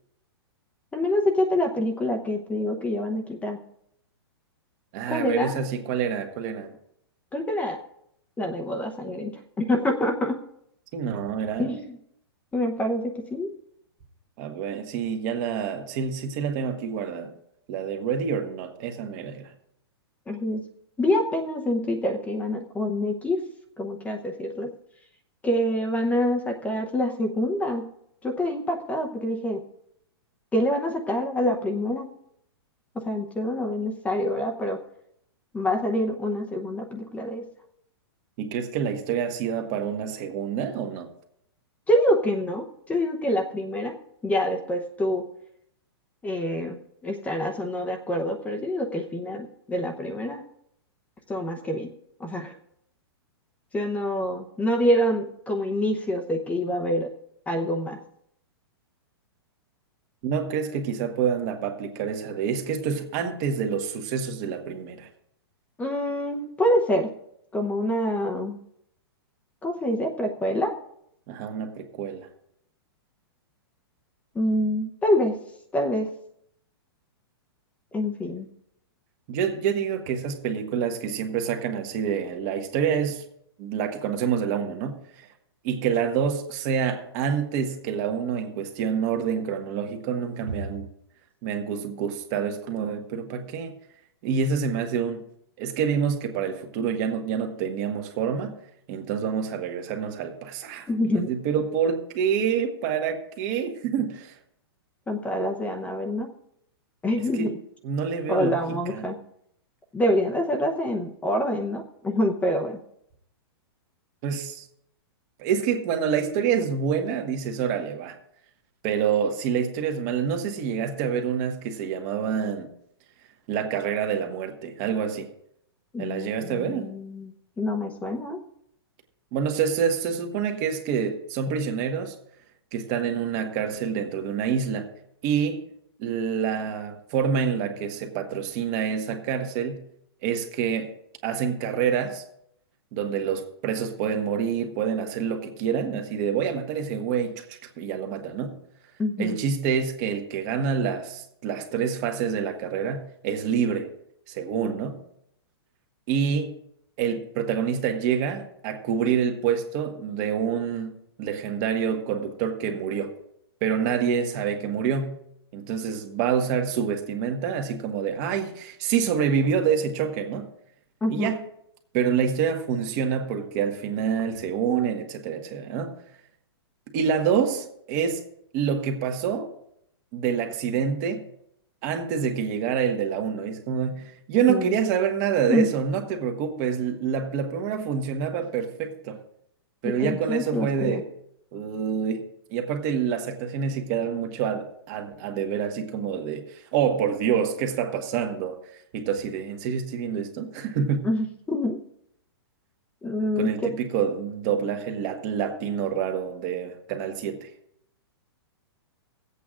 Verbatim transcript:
Al menos échate la película que te digo que ya van a quitar. Ah, a ¿Cuál ver, esa era? sí, ¿cuál era? ¿Cuál era? Creo que la, la de boda sangrienta. Sí, no, era. Me parece que sí. A ver, sí, ya la. Sí, sí, sí la tengo aquí guardada. La de Ready or Not, esa mera era. Así es. Vi apenas en Twitter que iban a, o en X, como quieras decirlo, que van a sacar la segunda. Yo quedé impactada porque dije, ¿qué le van a sacar a la primera? O sea, yo no lo veo necesario, ¿verdad? Pero va a salir una segunda película de esa. ¿Y crees que la historia sí da para una segunda o no? Yo digo que no, yo digo que la primera, ya después tú eh, estarás o no de acuerdo, pero yo digo que el final de la primera estuvo más que bien. O sea, yo no, no dieron como inicios de que iba a haber algo más. ¿No crees que quizá puedan ap- aplicar esa de es que esto es antes de los sucesos de la primera? Mm, puede ser como una, ¿cómo se dice? ¿Precuela? Ajá, una precuela. Mm, tal vez, tal vez. En fin. Yo, yo digo que esas películas que siempre sacan así de la historia es la que conocemos de la uno, ¿no? Y que la dos sea antes que la uno en cuestión orden cronológico, nunca me han, me han gus- gustado. Es como de, ¿pero para qué? Y eso se me hace un... Es que vimos que para el futuro ya no, ya no teníamos forma, entonces vamos a regresarnos al pasado. Y es de, ¿pero por qué? ¿Para qué? Con todas las de Annabelle, ¿no? Es que no le veo O la lógica. monja. Deberían de hacerlas en orden, ¿no? Pero bueno. Pues es que cuando la historia es buena, dices, órale, va. Pero si la historia es mala, no sé si llegaste a ver unas que se llamaban La carrera de la muerte, algo así. ¿Me las llegaste a ver? Mm, no me suena. Bueno, se, se, se supone que es que son prisioneros que están en una cárcel dentro de una isla y la forma en la que se patrocina esa cárcel es que hacen carreras donde los presos pueden morir, pueden hacer lo que quieran, así de voy a matar a ese güey chu, chu, chu, y ya lo matan, ¿no? El Ujú. chiste es que el que gana las, las tres fases de la carrera es libre, según, ¿no? Y el protagonista llega a cubrir el puesto de un legendario conductor que murió, pero nadie sabe que murió. Entonces va a usar su vestimenta así como de, ay, sí sobrevivió de ese choque, ¿no? Y Ujú. ya. Pero la historia funciona porque al final se unen, etcétera, etcétera, ¿no? Y la dos es lo que pasó del accidente antes de que llegara el de la uno. Es como, yo no quería Mm. saber nada de eso, no te preocupes. La, la primera funcionaba perfecto, pero ya con eso Ejemplos fue de... de... uy. Y aparte las actuaciones sí quedaron mucho a, a, a deber, así como de, oh, por Dios, ¿qué está pasando? Y tú así de, ¿en serio estoy viendo esto? Con Mm, el ¿qué típico doblaje lat- latino raro de Canal siete.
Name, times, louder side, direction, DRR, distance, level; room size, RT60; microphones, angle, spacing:
voice 1, 0.9-3.6 5.1-5.6 7.3-7.8 8.4-10.4 11.6-12.0 12.5-13.5 20.3-20.6 21.0-23.4 23.8-24.7 25.4-27.8 28.2-29.6 30.5-32.1 32.9-34.8 35.5-37.4 41.9-44.0 44.2-45.2 46.2-46.8 47.0-50.4 51.3-51.9 52.2-52.6 53.7-57.1 57.5-58.0 65.8-67.1 67.5-68.6 69.6-70.7 74.3-75.3 75.7-76.1 77.9-78.5 100.9-101.3 105.1-106.3 107.0-107.5 108.3-109.2 109.9-112.8 125.9-128.4 149.0-149.4 171.0-171.3 184.5-184.8 185.5-185.7 189.8-191.0 201.0-201.8 203.0-203.7, left 1 dB, 10° left, 4 dB, 0.8 m, -26 dB
voice 2, 4.9-6.7 10.9-11.8 14.4-17.3 17.7-19.5 38.4-41.1 60.2-65.1 71.3-72.3 79.3-83.2 83.6-85.3 85.6-90.9 91.4-93.7 94.2-95.2 95.6-98.6 98.9-104.3 107.3-107.5 107.8-109.1 114.2-114.7 115.4-118.1 118.8-122.7 123.5-125.3 126.0-126.9 129.3-132.1 132.7-134.9 135.2-135.6 136.0-139.8 140.2-140.9 141.2-142.2 142.9-148.6 149.2-153.9 154.3-155.0 156.1-156.5 157.0-163.1 163.6-165.2 165.5-170.5 171.1-171.4 171.9-175.9 176.9-178.2 178.5-179.5 180.1-181.2 181.8-189.2 189.8-191.0 191.5-192.2 192.5-198.6 198.9-201.1 203.4-207.5, right 7 dB, 45° right, 5 dB, 1.4 m, -27 dB
23.5 x 8.2 x 2.5 m, 0.74 s
hypercardioid pair, 130°, 13 cm